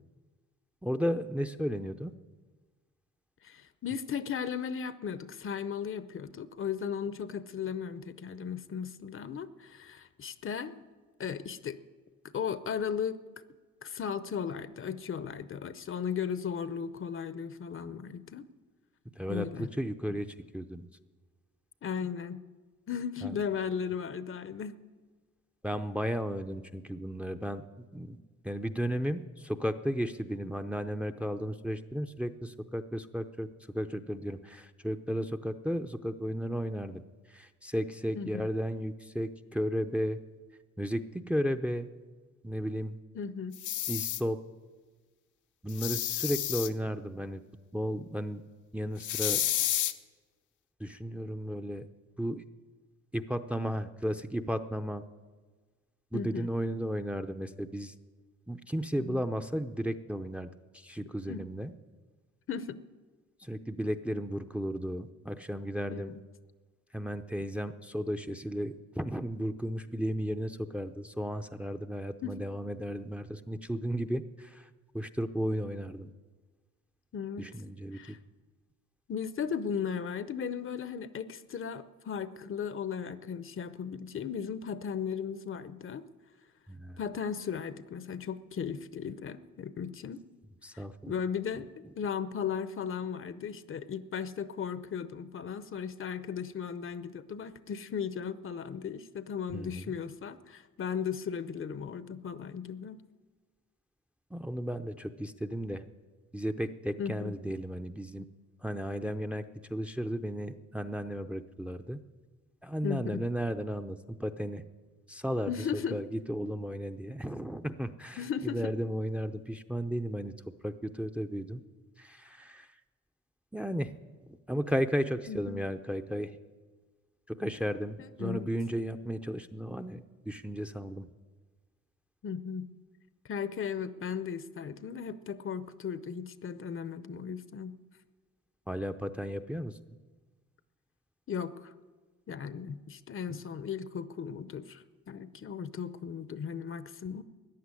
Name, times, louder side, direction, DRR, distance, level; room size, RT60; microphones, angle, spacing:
voice 1, 0.8-2.1 19.2-20.9 23.2-23.4 25.6-28.2 28.4-37.0 37.3-40.2 40.8-41.9 42.4-43.0 43.9-44.4 45.6-47.4 47.7-48.4 48.7-49.4 50.8-51.8 52.2-52.4 53.1-55.0 56.1-57.9 58.5-60.5 60.7-61.7 63.4-66.2 66.9-74.7 74.9-76.1 77.4-78.2 86.7-87.0 90.6-91.1 99.5-99.9 104.3-105.8 106.3-108.2 108.6-112.0 112.6-114.6 115.1-120.3 120.6-121.6 122.0-122.7 123.5-123.9 124.5-126.3 127.3-131.1 138.7-139.8 143.3-143.4, equal, 5° right, 10 dB, 0.6 m, -34 dB
voice 2, 3.4-10.8 11.2-11.8 12.2-13.4 13.8-18.5 19.3-19.7 21.8-22.4 22.9-24.8 38.1-38.5 43.1-43.6 56.1-56.5 59.0-59.2 61.3-61.4 62.5-62.8 65.9-66.2 72.2-72.3 77.1-77.5 77.9-78.2 79.1-86.0 87.0-90.2 90.7-103.0 107.0-107.4 112.8-113.2 115.5-116.0 118.2-118.6 125.3-125.6 128.0-128.5 132.2-132.7 133.3-137.8 141.3-141.7 142.3-147.2, left 7 dB, 45° left, 14 dB, 0.8 m, -36 dB
sound 1, 43.5-44.2 45.7-46.7 49.0-49.9, left 12 dB, 75° left, 0.8 m, -30 dB
14.5 x 10.0 x 9.7 m, 1.4 s
cardioid pair, 90°, 30 cm